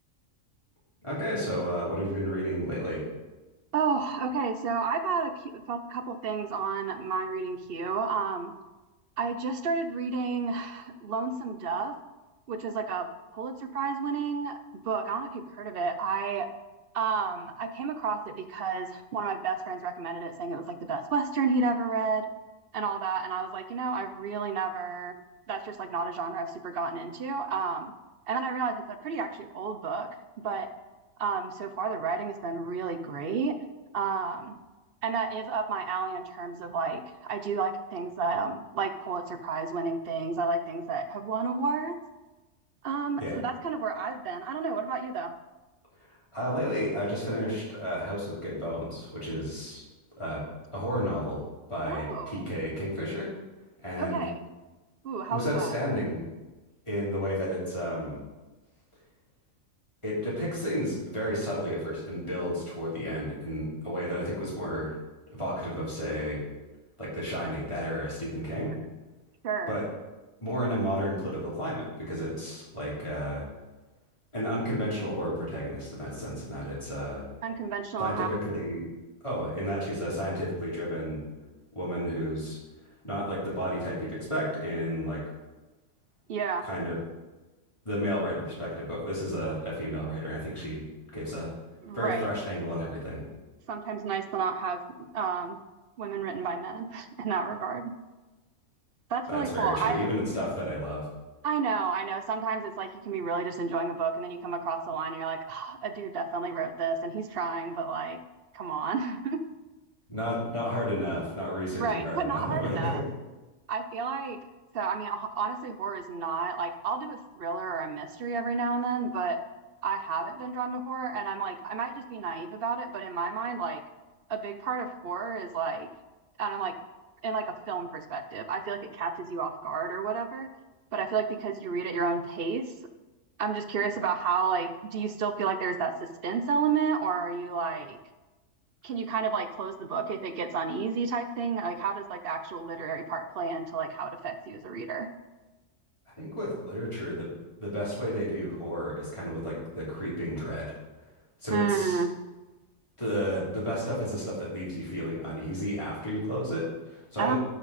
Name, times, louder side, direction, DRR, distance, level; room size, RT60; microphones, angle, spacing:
voice 1, 1.0-3.0 43.2-43.4 46.3-49.8 50.2-50.4 50.7-51.4 51.7-53.3 53.8-54.2 55.3-56.2 56.8-58.2 60.0-64.9 65.3-66.4 67.0-68.7 69.7-69.8 70.4-73.4 74.3-77.2 78.0-78.8 79.2-81.2 81.7-82.6 83.0-85.2 86.6-86.9 87.8-90.8 91.1-91.5 91.9-93.2 99.3-101.0 110.1-113.0 146.2-147.3 147.6-150.7 151.4-152.0 153.0-157.4, equal, 20° left, -7 dB, 3.3 m, -32 dB
voice 2, 3.7-8.5 9.2-12.0 12.5-13.1 13.3-14.6 14.8-16.5 16.9-22.3 22.7-25.1 25.5-27.9 28.3-30.1 30.4-30.7 31.2-33.5 33.9-34.5 35.0-42.0 42.8-45.3 51.9-52.5 54.0-54.4 55.0-55.7 69.4-69.8 77.4-78.4 86.3-86.7 91.8-92.3 93.7-95.6 96.0-97.9 99.1-100.1 101.4-108.2 108.5-109.4 111.7-113.0 113.7-114.4 114.7-119.4 119.8-123.8 124.3-125.9 126.4-126.7 127.2-130.5 130.9-132.6 133.4-135.9 136.2-138.0 138.8-145.1 151.5-152.1 157.2-157.4, right 5 dB, 55° right, 9 dB, 0.8 m, -31 dB
12.0 x 5.4 x 4.2 m, 1.2 s
omnidirectional pair, 1.4 m